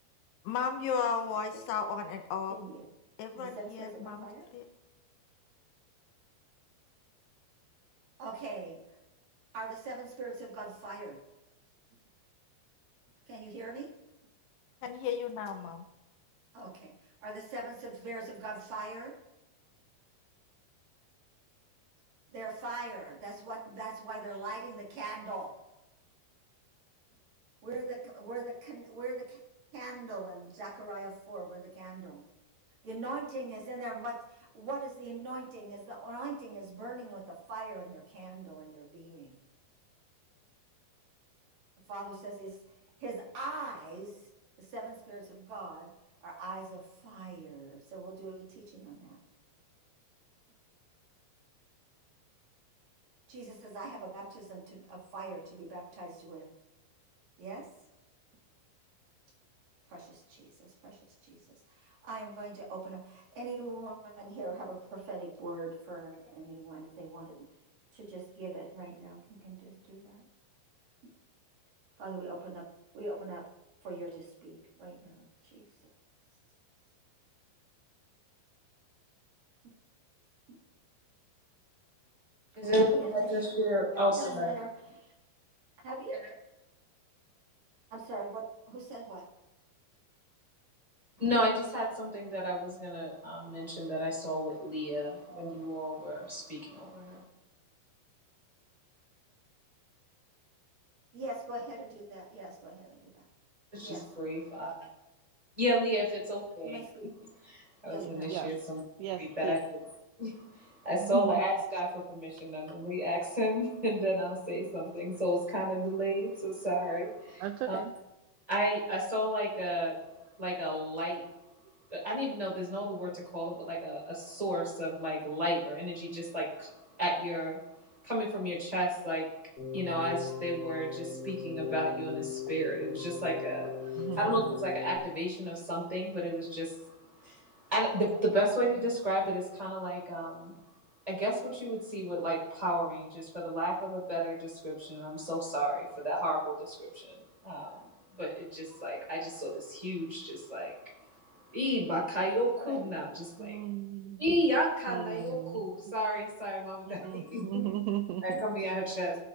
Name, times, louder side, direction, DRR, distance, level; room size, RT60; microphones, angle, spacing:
voice 1, 0.5-2.6 3.2-4.3 4.5-4.7 14.8-15.8, left 6 dB, 80° left, 5 dB, 2.7 m, -34 dB
voice 2, 2.5-2.8 3.4-4.4 8.2-8.8 9.5-11.2 13.3-13.9 16.5-19.1 22.3-25.5 27.6-29.4 29.7-32.2 32.8-39.4 41.9-42.6 43.0-44.2 44.6-45.9 46.2-49.2 53.3-56.5 57.4-57.7 59.9-61.4 61.7-67.4 67.9-70.3 72.0-72.6 72.9-73.4 73.8-75.6 82.8-83.4 83.9-85.1 85.8-86.3 87.9-89.2 101.1-103.2 103.8-104.1 106.6-107.1 107.9-108.4 152.6-153.3, right 2 dB, 55° right, -3 dB, 3.6 m, -42 dB
voice 3, 82.6-84.5 91.2-97.2 103.7-104.7 105.6-106.8 107.5-108.8 109.2-109.6 110.2-110.3 110.8-117.8 118.5-119.9 120.4-121.2 121.9-126.7 127.0-127.6 128.0-129.2 129.7-136.7 137.2-137.4 137.7-140.5 141.1-147.1 147.4-147.7 148.2-150.7 151.5-153.6 154.2-157.7 158.2-159.2, equal, 10° right, -4 dB, 4.0 m, -32 dB
voice 4, 108.0-108.5 109.0-109.6 111.0-111.4 117.4-117.9 134.0-134.3 153.4-154.2 154.9-155.9 156.9-158.4, right 13 dB, 85° right, 8 dB, 2.5 m, -36 dB
Keyboard (musical), 129.6-135.0, left 8 dB, 25° left, 3.6 m, -39 dB
18.5 x 10.0 x 2.6 m, 0.98 s
omnidirectional pair, 5.1 m